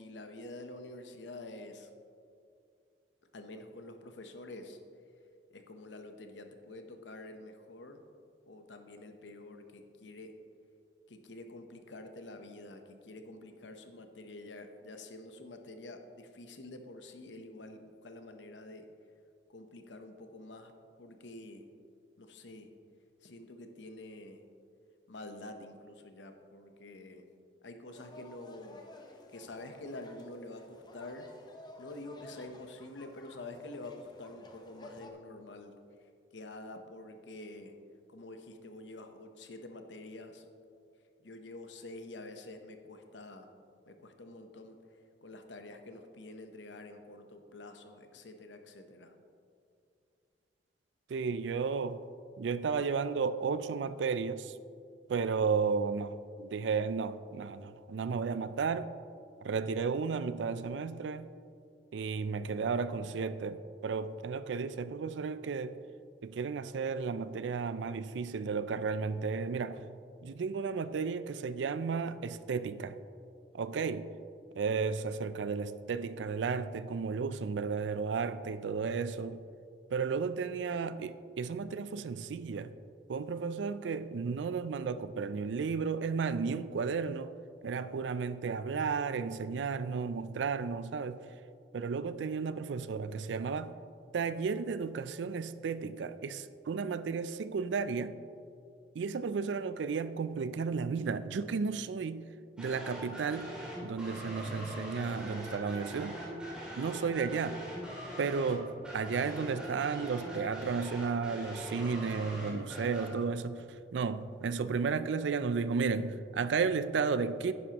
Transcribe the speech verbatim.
Y la vida de la universidad es, al menos con los profesores, es como la lotería, te puede tocar el mejor o también el peor, que quiere, que quiere complicarte la vida, que quiere complicar su materia, ya, ya siendo su materia difícil de por sí, él igual busca la manera de complicar un poco más porque, no sé, siento que tiene maldad incluso ya, porque hay cosas que no, que sabes que el alumno le va a costar, no digo que sea imposible, pero sabes que le va a costar un poco más de lo normal que haga porque, como dijiste, vos llevas siete materias, yo llevo seis y a veces me cuesta, me cuesta un montón con las tareas que nos piden entregar en corto plazo, etcétera, etcétera. Sí, yo, yo estaba llevando ocho materias, pero no, dije no, no, no, no me voy a matar, retiré una a mitad del semestre y me quedé ahora con siete, pero es lo que dice, hay profesores que, que quieren hacer la materia más difícil de lo que realmente es. Mira, yo tengo una materia que se llama estética, ¿ok? Es acerca de la estética del arte, cómo luce un verdadero arte y todo eso. Pero luego tenía, y y esa materia fue sencilla. Fue un profesor que no nos mandó a comprar ni un libro, es más, ni un cuaderno. Era puramente hablar, enseñarnos, mostrarnos, ¿sabes? Pero luego tenía una profesora que se llamaba Taller de Educación Estética. Es una materia secundaria y esa profesora no quería complicar la vida. Yo que no soy de la capital donde se nos enseña, donde está la universidad, no soy de allá, pero allá es donde están los teatros nacionales, los cines, los museos, todo eso. No, en su primera clase ella nos dijo, miren, acá hay un listado de kit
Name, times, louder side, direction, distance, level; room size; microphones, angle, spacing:
voice 1, 0.0-1.9 3.3-4.8 5.5-8.0 8.5-10.3 11.1-18.8 19.5-20.7 21.0-21.7 22.2-22.7 23.2-24.4 25.1-27.2 27.6-28.8 29.3-31.3 31.8-35.7 36.0-37.7 38.1-40.5 41.2-43.5 43.9-49.2, left 2 dB, 90° left, 0.9 m, -47 dB
sound 1, 27.9-35.1, left 1 dB, 25° left, 0.7 m, -53 dB
voice 2, 51.1-52.0 52.4-54.6 55.1-58.9 59.4-61.3 61.9-65.8 66.2-69.9 70.2-73.0 73.5-74.1 74.5-79.4 79.9-82.7 83.1-87.3 87.6-91.2 91.7-93.7 94.1-98.2 98.9-102.2 102.6-103.5 103.8-106.2 106.8-107.7 108.2-117.5, right 5 dB, 85° right, 0.4 m, -33 dB
sound 2, 102.6-113.1, equal, 5° right, 2.2 m, -42 dB
11.0 x 9.6 x 2.9 m
head